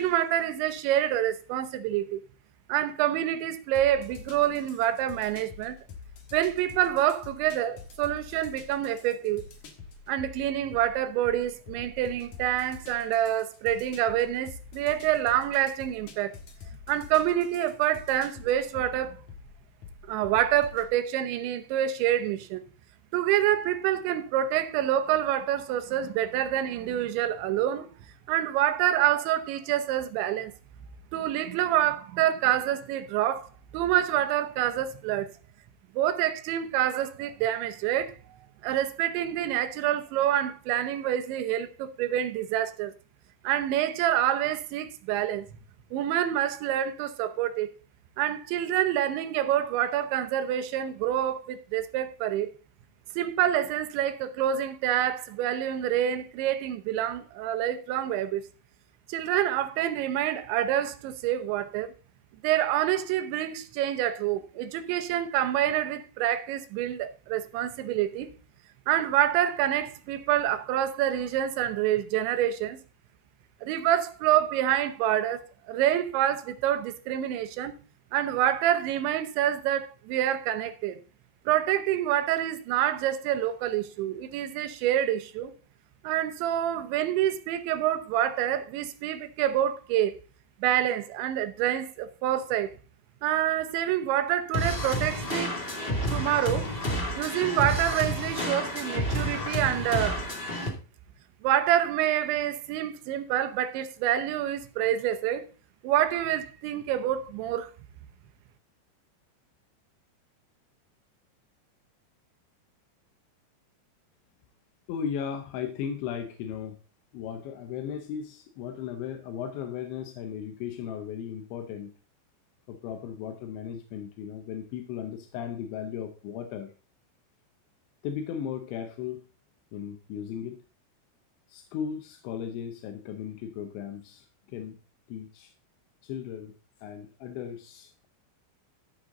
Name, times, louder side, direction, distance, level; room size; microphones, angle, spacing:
voice 1, 0.0-2.2 2.7-5.8 6.3-9.4 10.1-16.4 16.9-19.2 20.1-22.6 23.1-27.9 28.3-30.5 31.1-33.5 33.7-35.3 36.0-38.4 38.6-42.9 43.4-45.6 45.9-47.7 48.2-52.5 53.2-58.4 59.1-61.9 62.4-68.3 68.9-72.8 73.6-77.7 78.1-81.0 81.5-85.5 86.0-90.2 90.6-92.7 93.2-95.6 96.1-96.7 97.2-100.2 101.4-105.4 105.8-107.7, right 11 dB, 80° right, 3.2 m, -27 dB
sound 1, 3.7-20.9, left 5 dB, 60° left, 2.2 m, -47 dB
sound 2, 94.5-100.7, equal, 40° left, 0.7 m, -30 dB
voice 2, 114.9-116.8 117.1-121.9 122.7-126.7 128.0-129.2 129.7-130.6 131.5-134.8 135.1-135.5 136.0-138.1, left 8 dB, 85° left, 3.2 m, -36 dB
13.5 x 6.5 x 3.7 m
omnidirectional pair, 5.3 m